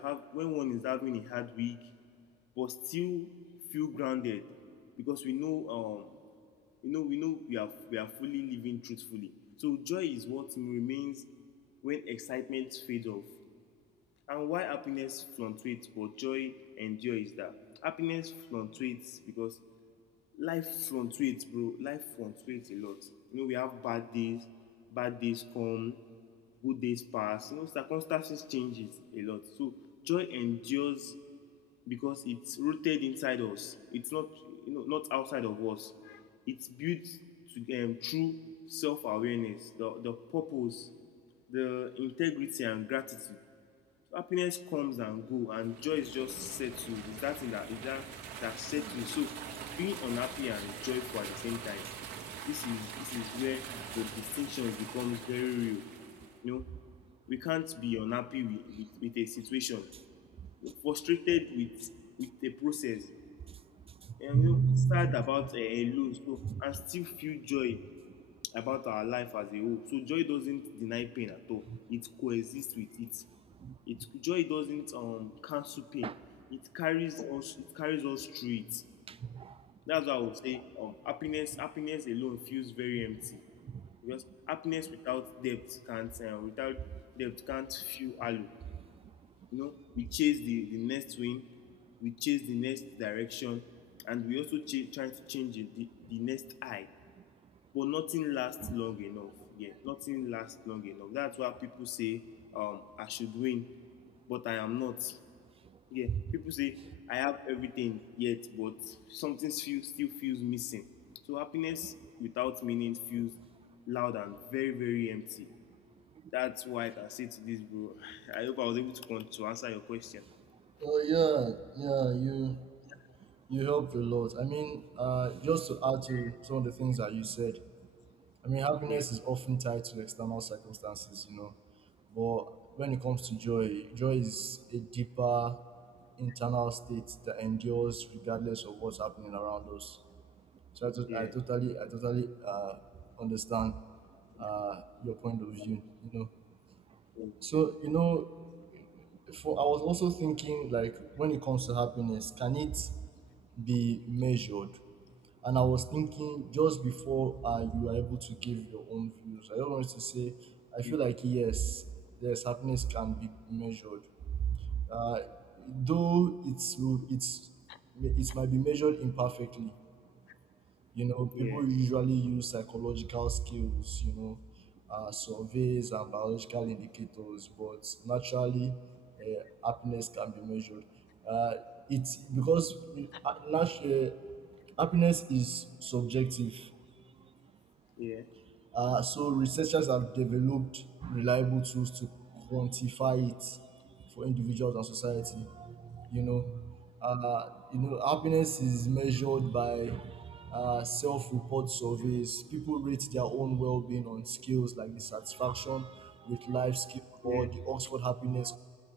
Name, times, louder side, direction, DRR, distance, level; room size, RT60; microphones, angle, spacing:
voice 1, 0.0-1.8 2.6-3.3 3.7-4.4 5.0-6.2 6.8-9.3 9.6-11.2 11.8-13.3 14.3-17.5 17.8-19.6 20.3-24.5 24.9-26.0 26.6-29.8 30.0-31.1 31.9-37.2 37.5-38.4 38.7-40.9 41.5-43.4 44.1-48.1 48.4-49.4 49.7-51.9 52.5-53.6 53.9-55.8 56.4-56.7 57.3-59.9 60.6-61.7 62.2-63.1 64.2-64.6 64.9-67.8 68.5-73.2 73.9-76.1 76.5-78.8 79.9-83.4 84.0-86.8 87.2-88.5 89.5-91.4 92.0-93.6 94.0-96.9 97.7-102.2 102.5-103.7 104.3-105.2 105.9-106.8 107.1-110.9 111.3-111.9 112.2-113.3 113.9-115.5 116.3-120.3 126.1-126.3 128.9-129.0 141.1-141.3 144.4-144.5 145.6-145.7 147.2-147.3 160.8-160.9 167.7-167.8 171.3-171.6 188.0-188.3 207.2-207.5, left 13 dB, 85° left, 17 dB, 0.8 m, -35 dB
sound 1, 45.5-56.3, right 7 dB, 85° right, 3.0 m, -44 dB
voice 2, 64.0-65.1 73.6-74.0 76.0-76.2 79.1-79.7 83.6-84.0 89.0-89.1 98.6-98.7 116.2-116.3 120.8-127.6 128.4-131.5 132.1-135.6 136.2-140.0 140.7-142.8 143.1-143.8 144.4-146.3 147.4-148.3 148.7-153.0 153.6-154.8 155.4-161.9 162.2-164.1 164.4-167.5 167.9-169.7 170.9-174.4 174.9-178.8 179.2-180.9 181.2-184.2 184.8-186.7 187.2-187.3 188.7-193.6 193.8-208.6, right 7 dB, 35° right, 16 dB, 0.5 m, -33 dB
27.5 x 19.5 x 7.7 m, 2.4 s
cardioid pair, 110°, 17 cm